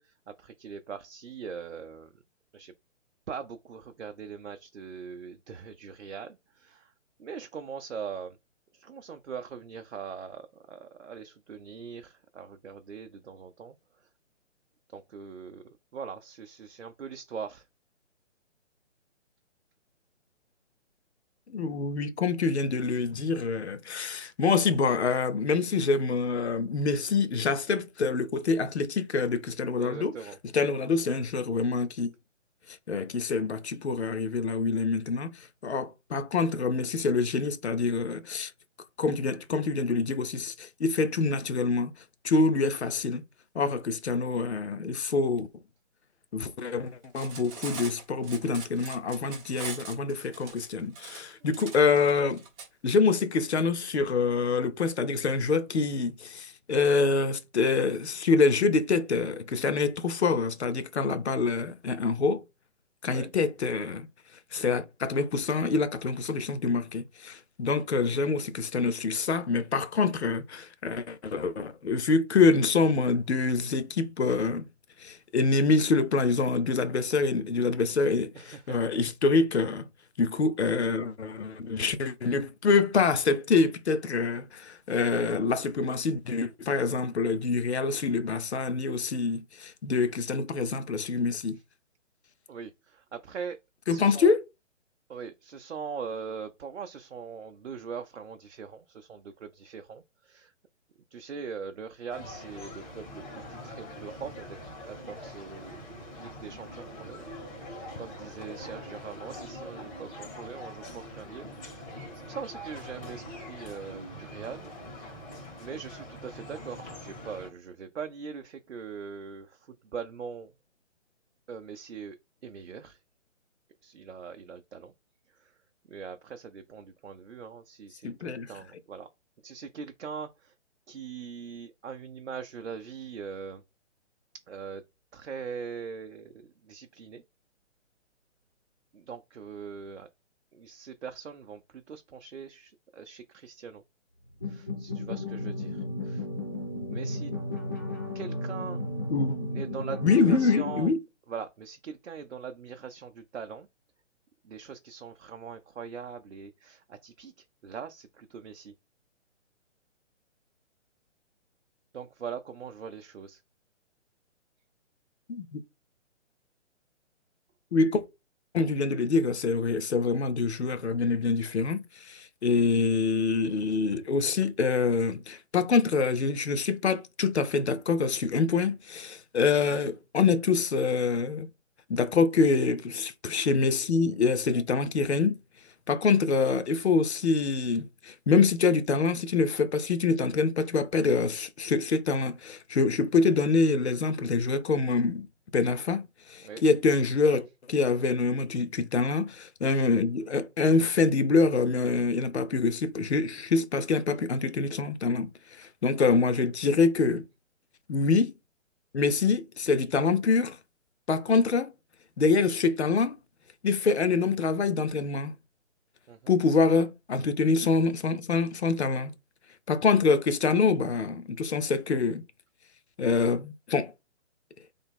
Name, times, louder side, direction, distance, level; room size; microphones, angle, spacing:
voice 1, 0.0-2.1 2.5-2.7 3.3-6.9 7.2-8.4 8.7-13.7 14.9-15.6 15.9-17.7 29.8-30.4 63.1-63.3 71.3-71.4 78.4-78.8 92.5-93.6 93.9-94.3 95.1-100.5 101.1-104.6 104.8-105.8 106.2-107.3 107.7-111.9 112.2-114.7 115.0-115.3 115.6-120.5 121.5-122.2 122.4-123.0 123.8-124.9 125.4-125.5 125.9-129.1 129.4-130.5 130.9-133.6 134.5-134.8 135.1-136.3 136.6-137.2 138.9-140.1 140.5-143.8 144.5-146.3 146.9-147.3 148.1-148.8 149.5-150.9 151.3-153.7 154.4-158.7 161.9-163.4 173.5-173.6 179.6-179.9 196.4-196.6 216.1-216.3, right 6 dB, 65° right, 0.6 m, -41 dB
voice 2, 21.5-30.1 30.5-32.1 32.7-38.5 39.0-41.9 42.2-43.2 43.5-45.5 46.3-52.4 52.8-62.4 63.0-64.1 64.5-74.6 75.0-79.9 80.2-91.6 93.9-94.4 128.0-128.5 149.1-149.4 150.0-151.0 165.3-165.6 167.7-168.0 168.5-181.5 181.9-185.4 185.9-195.3 195.5-207.3 207.9-208.3 208.9-210.6 211.1-211.7 212.2-213.2 213.6-215.3 216.3-219.1 219.7-222.2 223.0-223.9, left 4 dB, 60° left, 0.8 m, -26 dB
Cutlery silverware, 47.0-52.7, right 5 dB, 15° right, 1.4 m, -41 dB
sound 1, 102.1-117.5, left 1 dB, 35° left, 2.3 m, -43 dB
sound 2, 144.3-150.8, left 2 dB, 15° left, 0.4 m, -34 dB
3.9 x 3.4 x 3.7 m
figure-of-eight pair, 140°, 38 cm